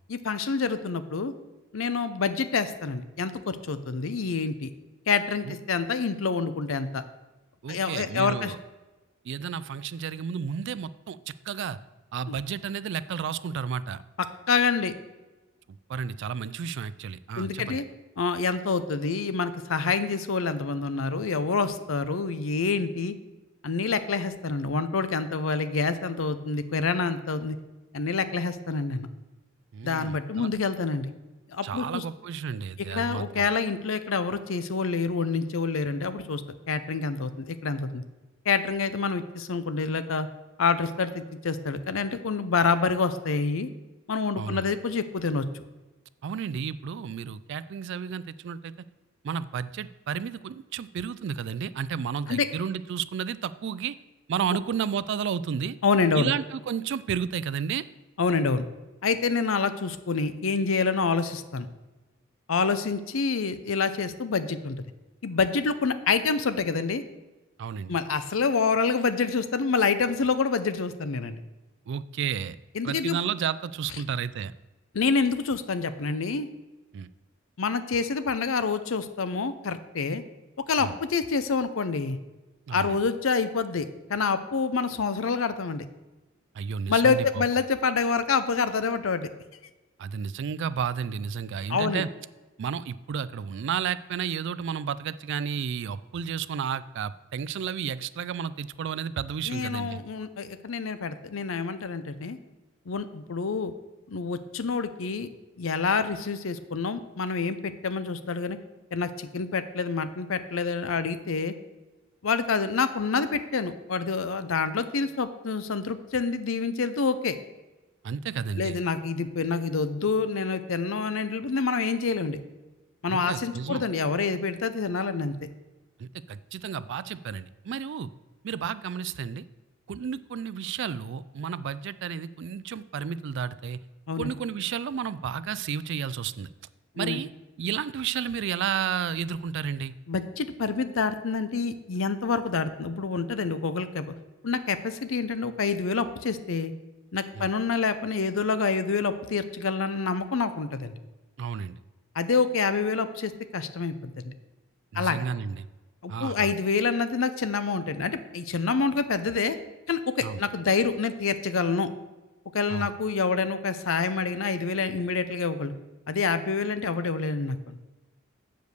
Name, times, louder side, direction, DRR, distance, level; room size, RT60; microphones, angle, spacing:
voice 1, 0.1-1.3 1.7-4.7 5.1-7.0 7.7-8.5 12.3-12.4 14.5-14.9 17.4-17.8 18.2-23.1 23.6-27.6 27.9-29.1 29.8-31.1 31.5-32.0 32.9-36.4 36.7-38.0 38.5-40.3 40.6-43.7 44.1-45.4 52.3-52.5 55.8-56.3 58.2-58.7 59.0-61.7 62.5-64.8 65.2-67.0 67.9-71.4 72.7-73.2 74.9-76.5 77.6-80.2 80.7-82.2 82.7-85.8 86.9-89.3 91.7-92.0 99.5-102.4 102.9-103.7 104.1-105.3 105.6-108.6 108.9-111.5 112.2-117.4 118.6-122.4 123.0-125.3 134.1-134.3 137.0-137.2 140.1-144.1 144.4-146.7 147.1-150.9 152.2-154.3 154.9-155.2 156.0-159.6 159.9-161.9 162.5-165.7 166.1-167.8, left 5 dB, 75° left, 12 dB, 0.6 m, -27 dB
voice 2, 7.6-8.6 9.3-11.2 11.5-11.8 12.1-14.0 15.7-17.8 29.7-30.5 31.6-33.5 44.4-44.7 46.2-48.7 49.2-54.0 54.3-55.8 56.1-57.8 67.6-67.9 71.9-72.6 72.8-74.5 76.9-77.1 80.8-80.9 82.7-83.0 86.5-87.4 90.0-92.1 92.6-100.0 118.0-118.8 123.1-123.8 126.0-128.1 128.4-129.4 129.9-133.8 134.2-136.5 137.0-137.3 137.6-139.9 147.4-147.5 151.4-151.8 154.9-155.7 156.1-156.5 160.2-160.4 162.7-162.9, right 7 dB, 60° right, 17 dB, 0.3 m, -32 dB
7.9 x 5.1 x 6.7 m, 1.1 s
head